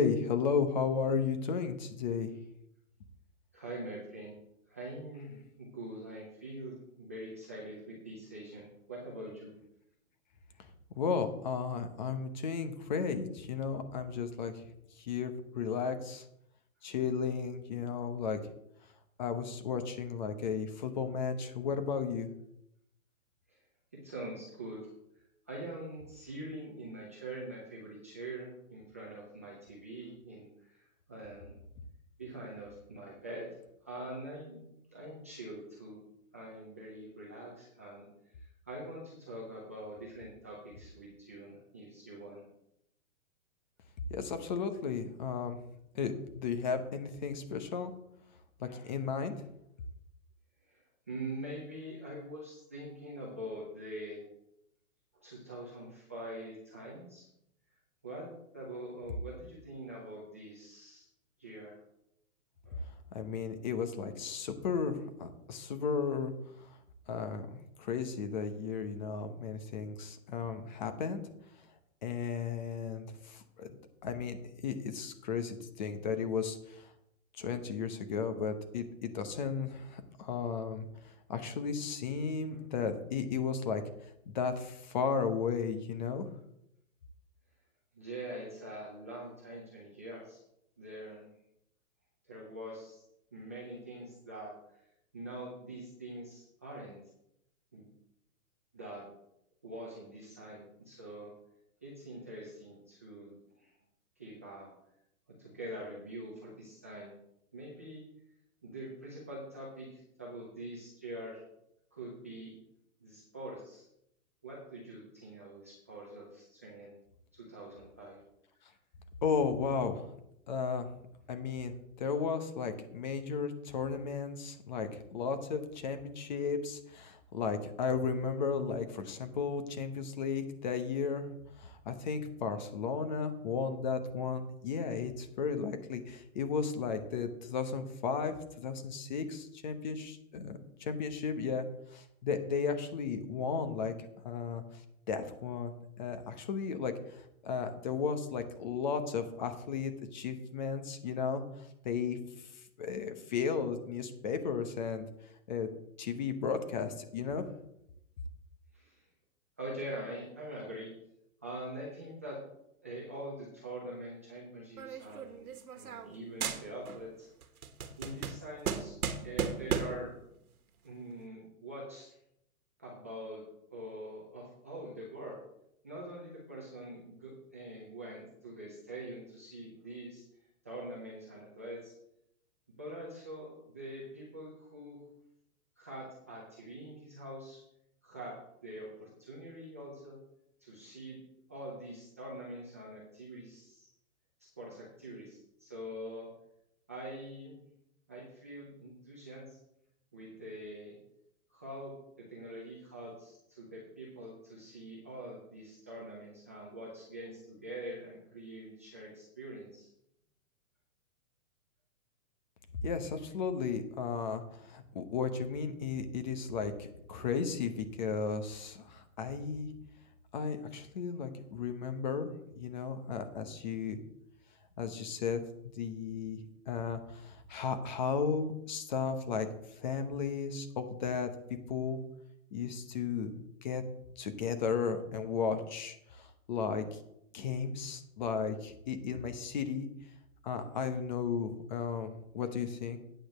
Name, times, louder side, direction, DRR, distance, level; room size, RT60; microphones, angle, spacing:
voice 1, 0.0-2.3 10.9-14.5 15.0-16.2 16.8-18.4 19.2-22.3 44.1-45.6 45.9-47.9 48.6-49.3 63.1-66.3 67.1-71.2 72.0-73.7 74.0-74.4 74.6-76.9 77.4-80.9 81.3-83.8 84.3-86.3 119.2-120.1 120.5-120.9 121.3-131.2 131.6-141.6 141.9-143.9 144.2-144.6 145.1-151.4 151.8-152.5 152.8-155.1 155.5-155.7 156.0-157.5 212.8-219.7 220.3-222.3 222.6-224.0 224.8-226.4 226.7-229.5 229.8-231.3 231.7-232.0 232.5-233.8 234.2-237.0 237.3-239.9 240.4-243.0, left 6 dB, 30° left, 8 dB, 0.9 m, -34 dB
voice 2, 3.5-4.4 4.7-9.5 23.5-23.6 23.9-24.8 25.5-31.6 32.2-33.5 33.8-34.6 34.9-36.0 36.3-38.1 38.3-42.4 50.6-54.3 55.1-57.3 58.0-61.1 61.4-61.7 62.6-62.8 82.5-82.6 87.9-90.4 90.8-91.3 92.3-93.0 93.3-94.8 95.1-97.0 97.7-97.9 98.7-99.1 99.6-101.3 101.8-103.7 104.2-104.7 105.3-107.2 107.5-108.0 108.6-111.4 111.9-112.5 113.0-113.8 114.4-116.9 117.3-118.2 126.3-126.4 158.7-159.0 159.6-160.9 161.4-162.4 162.8-165.5 165.8-167.3 168.0-169.0 169.2-170.1 170.8-172.2 172.8-173.4 173.7-175.4 175.8-180.2 180.6-181.9 182.7-185.0 185.8-187.6 188.0-190.2 190.6-191.2 191.5-193.9 194.4-196.3 196.9-197.6 198.1-199.6 200.1-201.0 201.5-209.9, right 1 dB, 10° right, -5 dB, 0.5 m, -44 dB
sound 1, 164.8-166.1 166.4-167.1 167.4-170.1, right 6 dB, 80° right, 1.4 m, -36 dB
8.8 x 5.1 x 7.4 m, 0.78 s
hypercardioid pair, 165°, 43 cm